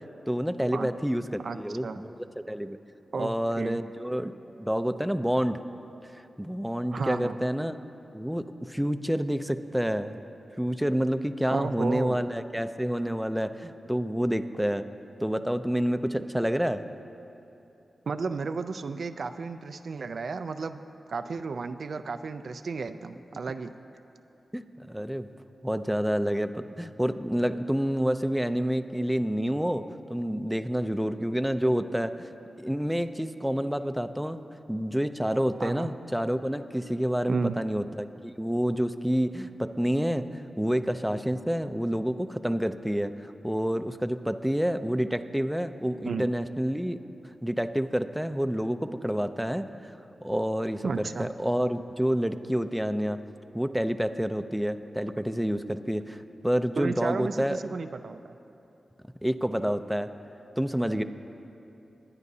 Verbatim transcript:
तो वो ना अ, टेलीपैथी यूज़ करती है, वो अच्छा। बहुत अच्छा टेलीपै और ओके। जो डॉग होता है ना बॉन्ड, बॉन्ड क्या हाँ, करता है हाँ। ना, वो फ्यूचर देख सकता है। फ्यूचर मतलब कि क्या ओहो! होने वाला है, कैसे होने वाला है, तो वो देखता है। तो बताओ तुम्हें इनमें कुछ अच्छा लग रहा है? मतलब मेरे को तो सुन के काफी इंटरेस्टिंग लग रहा है यार, मतलब काफी रोमांटिक और काफी इंटरेस्टिंग है, एकदम अलग ही। अरे बहुत ज्यादा अलग है पत... और लग, तुम वैसे भी एनिमे के लिए न्यू हो, तुम देखना जरूर, क्योंकि ना जो होता है इनमें एक चीज कॉमन बात बताता हूँ, जो ये चारों होते हाँ, हैं ना, हाँ। चारों को ना किसी के बारे में पता नहीं हम्म। होता कि वो जो उसकी पत्नी है वो एक असासिन है, वो लोगों को खत्म करती है। और उसका जो पति है वो डिटेक्टिव है, वो हम्म। इंटरनेशनली डिटेक्टिव करता है और लोगों को पकड़वाता है और ये सब करता अच्छा। है। और जो लड़की होती है आन्या, वो टेलीपैथर होती है, टेलीपैथी से यूज़ करती है। पर जो तो इन डॉग चारों में से होता किसी को है, नहीं पता होता? एक को पता होता है। तुम समझ गए।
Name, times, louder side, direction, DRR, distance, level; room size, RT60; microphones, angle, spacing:
voice 1, 0.3-2.8 3.1-4.3 4.6-5.6 6.4-7.8 8.1-10.2 10.6-14.9 15.2-16.8 24.5-25.3 25.6-32.3 32.6-34.4 34.7-47.0 47.2-49.9 50.2-53.2 53.5-57.6 59.2-60.1 60.6-61.0, equal, 5° right, 9 dB, 0.5 m, -28 dB
voice 2, 1.4-2.0 3.1-3.8 6.9-7.4 11.5-12.2 18.1-20.8 21.1-23.7 35.6-35.9 37.3-37.5 46.1-46.3 50.8-51.3 56.8-58.3, right 4 dB, 70° right, 9 dB, 0.3 m, -33 dB
21.0 x 9.6 x 2.8 m, 2.9 s
cardioid pair, 60°, 0 cm